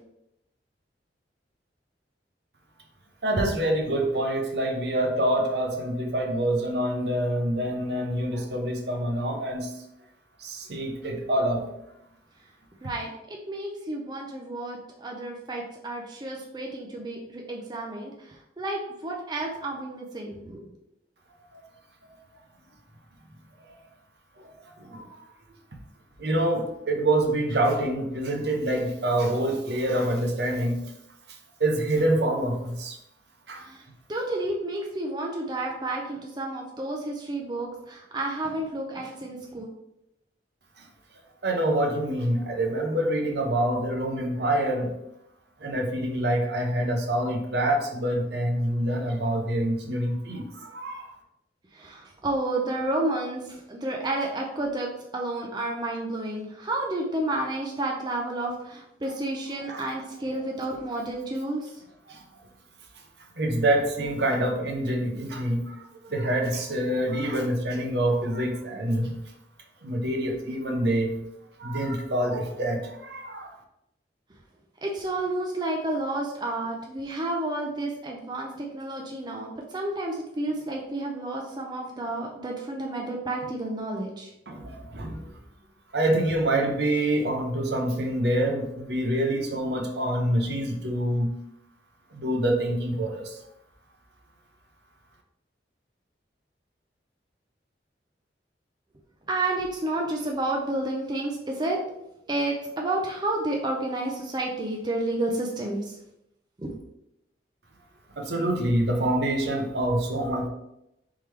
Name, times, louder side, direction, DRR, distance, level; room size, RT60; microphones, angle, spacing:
voice 1, 3.2-9.7 10.4-11.6 21.5-21.6 24.4-25.1 26.2-30.8 31.6-33.0 33.5-33.7 41.4-44.9 45.6-51.1 59.7-59.8 62.1-62.2 63.4-69.2 69.8-71.2 71.6-73.5 84.5-85.3 85.9-91.3 92.1-93.4 108.2-110.5, right 1 dB, 65° right, 3 dB, 0.8 m, -26 dB
voice 2, 12.8-20.7 33.6-33.8 34.1-39.7 51.7-61.7 74.8-84.3 99.3-101.8 102.3-106.0 106.6-106.8, right 2 dB, 25° right, 0 dB, 0.5 m, -31 dB
4.5 x 3.7 x 3.3 m, 0.82 s
head